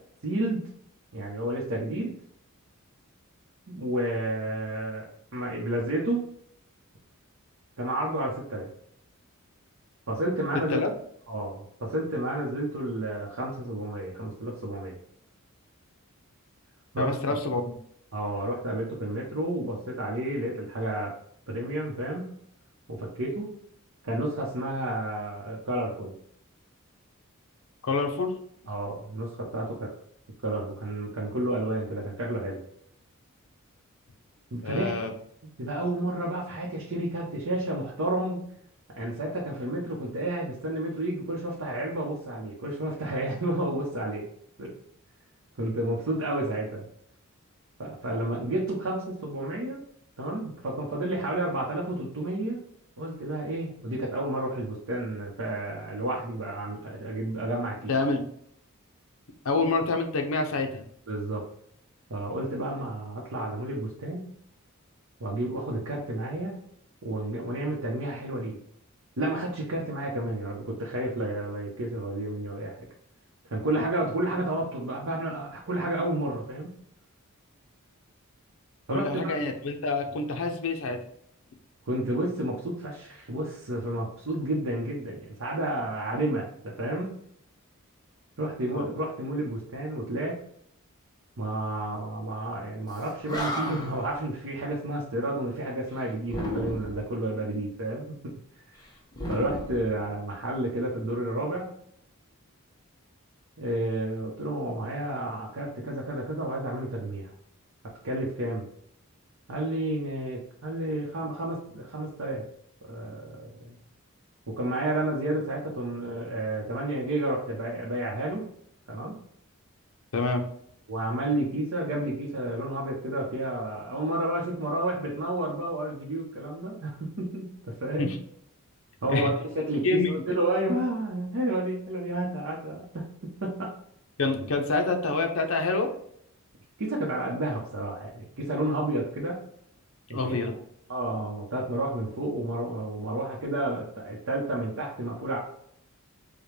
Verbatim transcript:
سيلد يعني هو لسه جديد وبلازيته كان عرضه على ستة آلاف، فصلت معاه ستة آلاف؟ اه فصلت معاه نزلته ل خمسة آلاف وسبعمية خمسة آلاف وسبعمية. رحت خمسة آلاف وسبعمية. اه رحت قابلته في المترو وبصيت عليه لقيت الحاجة بريميوم فاهم، وفكيته. كان نسخة اسمها كولرفول. كولرفول؟ اه النسخة بتاعته كانت كولرفول، كان كان كله ألوان كده، كان شكله حلو. فليه؟ آه. تبقى أول مرة بقى في حياتي أشتري كارت شاشة محترم. يعني ساعتها كان في المترو، كنت قاعد مستني المترو يجي، كل شوية أفتح العلبة وأبص عليه، كل شوية أفتح العلبة وأبص عليه. كنت مبسوط قوي ساعتها. ف- فلما جبته ب خمسة آلاف وسبعمية تمام، فكان فاضل لي حوالي أربعة آلاف وتلتمية. قلت بقى ايه، ودي كانت اول مره اروح البستان ف- لوحدي بقى، أعمل- اجيب اجمع كيس. تعمل أول مرة تعمل تجميع ساعتها؟ بالظبط. فقلت بقى ما اطلع على مول البستان واجيب واخد الكارت معايا ون- ونعمل تجميعه حلوه ليه. لا ما خدش الكارت معايا كمان، يعني كنت خايف لا لا يتكسر ولا يجي مني ولا اي حاجه. كان كل حاجه كل حاجه توتر بقى، فاهم؟ كل حاجه اول مره فاهم. كل فرحت حاجة بقى. إيه؟ طب أنت كنت حاسس بإيه ساعتها؟ كنت بص مبسوط فشخ، بص مبسوط جدا جدا، يعني سعاده عارمه انت فاهم. رحت مول رحت مول البستان وطلعت. ما ما يعني ما اعرفش بقى ان في ما اعرفش ان في حاجه اسمها استيراد وان في حاجه اسمها جديد، فاهم؟ إن ده كله يبقى جديد فاهم. فرحت على محل كده في الدور الرابع. آه، قلت لهم هو معايا كارت كذا كذا كذا وعايز اعمله تجميع، هتكلف كام؟ قال لي قال لي خم- خمس خمس آلاف. آه، وكان معايا رامه زياده ساعتها تم- آه، تمانية جيجا، رحت بايع- بايعها له تمام. تمام. وعمل لي كيسه، جاب لي كيسه لونها ابيض كده فيها، اول مره بقى اشوف مراوح بتنور بقى وار جي بي والكلام ده. انت فاهم. هو بعد كده شكل الكيسه قلت جيمنج. له ايوه حلوه دي حلوه دي، هاتها هاتها. كان كانت ساعتها التهوية بتاعتها حلوة؟ الكيسه كانت على قدها بصراحه، يعني الكيسه لونها ابيض كده وفيها أبيض. اه ثلاث مراوح من فوق ومر- ومروحه كده الثالثه من تحت مقفوله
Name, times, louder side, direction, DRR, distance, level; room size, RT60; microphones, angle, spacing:
voice 1, 0.2-0.6 1.1-2.1 3.7-5.0 5.3-6.3 7.8-8.7 10.1-10.8 11.3-14.9 16.9-17.1 18.1-21.1 21.5-22.3 22.9-23.5 24.0-26.1 28.7-29.8 30.4-32.6 34.5-34.9 35.6-38.4 39.0-44.3 44.6-44.8 45.6-46.9 47.8-49.8 50.2-52.6 53.0-57.9 61.1-61.4 62.1-64.2 65.2-66.6 67.0-68.6 69.2-72.8 73.4-76.7 78.9-79.3 81.9-87.1 88.4-90.4 91.4-98.3 99.3-101.7 103.6-107.3 108.0-108.6 109.5-112.4 112.9-113.8 114.5-118.4 118.9-119.2 120.9-127.5 127.8-128.1 129.0-133.0 133.4-133.7 136.8-139.4 140.1-140.4 140.9-145.4, right 1 dB, 70° right, -3 dB, 0.8 m, -31 dB
voice 2, 17.0-17.8 27.8-28.3 34.6-35.1 57.9-58.2 59.4-60.8 78.9-81.0 88.7-88.9 120.1-120.4 128.0-128.2 129.1-129.3 129.8-130.1 134.2-135.9 140.1-140.5, left 3 dB, 65° left, 4 dB, 0.6 m, -27 dB
Animal, 92.9-93.0 93.2-94.1 96.2-97.1 99.1-100.4, left 1 dB, 20° left, 0.7 m, -33 dB
5.0 x 2.2 x 3.1 m, 0.68 s
head